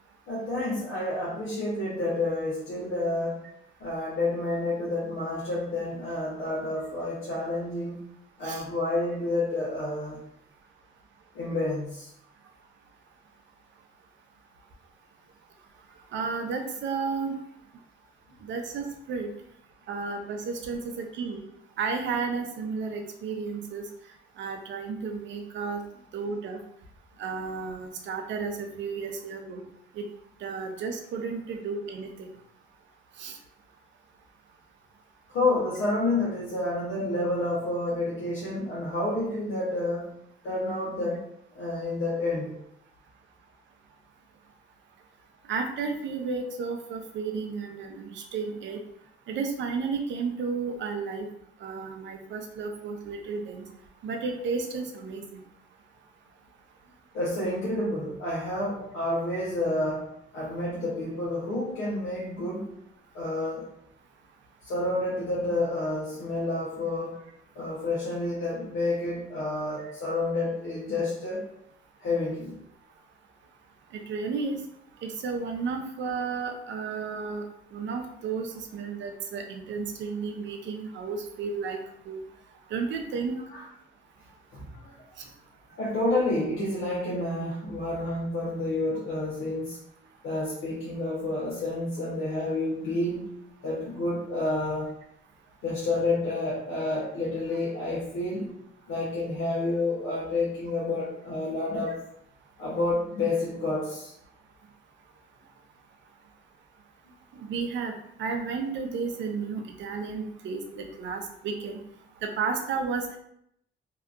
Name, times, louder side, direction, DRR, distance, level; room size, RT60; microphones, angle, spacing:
voice 1, 0.3-3.4 3.8-8.0 8.4-10.2 11.3-12.1 35.3-40.2 40.4-41.2 41.5-42.6 57.1-62.7 63.1-63.7 64.6-67.2 67.5-71.5 72.0-72.6 83.5-83.6 84.5-85.2 85.7-89.8 90.2-93.4 93.6-94.9 95.6-98.5 98.9-102.0 102.6-104.1, left 2 dB, 85° left, -6 dB, 0.7 m, -29 dB
voice 2, 16.1-17.4 18.4-19.3 19.9-21.4 21.8-23.8 24.4-25.8 26.1-26.6 27.2-29.6 29.9-30.0 30.4-32.3 33.2-33.4 45.5-48.8 49.3-51.3 51.6-53.7 54.0-55.4 69.8-69.9 74.1-74.6 75.0-77.5 77.7-81.8 82.1-82.2 82.7-83.4 107.4-107.9 108.2-111.8 112.2-113.2, right 5 dB, 70° right, 4 dB, 0.5 m, -32 dB
2.7 x 2.3 x 2.3 m, 0.73 s
cardioid pair, 90°, 20 cm